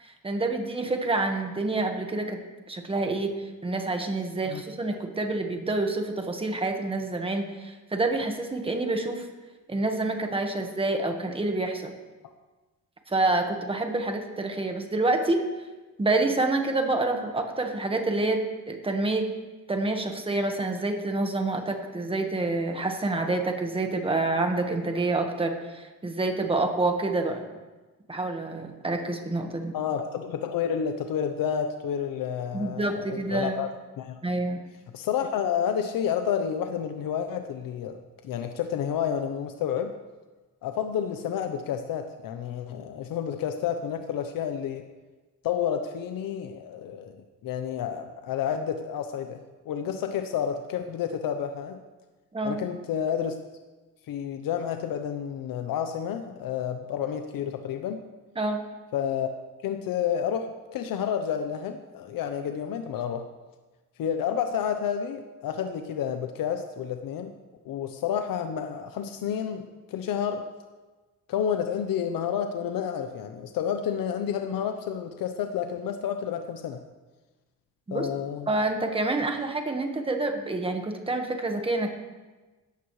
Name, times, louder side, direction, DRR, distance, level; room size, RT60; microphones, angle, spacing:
voice 1, 0.0-2.4 2.7-9.3 9.7-11.9 13.1-15.4 16.0-19.3 19.7-27.5 28.1-29.7 32.5-33.6 34.2-34.6 52.3-52.6 58.3-58.6 77.9-78.1 78.5-81.9, right 2 dB, 15° right, 4 dB, 1.5 m, -27 dB
voice 2, 29.7-33.7 34.0-34.1 34.9-39.9 40.6-44.9 45.4-47.2 47.4-49.4 49.7-51.8 52.4-53.3 54.1-58.0 58.9-59.3 59.6-63.3 64.0-67.3 67.7-69.6 69.9-70.4 71.3-76.8 77.9-78.5, left 8 dB, 80° left, 7 dB, 0.9 m, -30 dB
18.0 x 14.0 x 3.3 m, 1.2 s
cardioid pair, 155°, 34 cm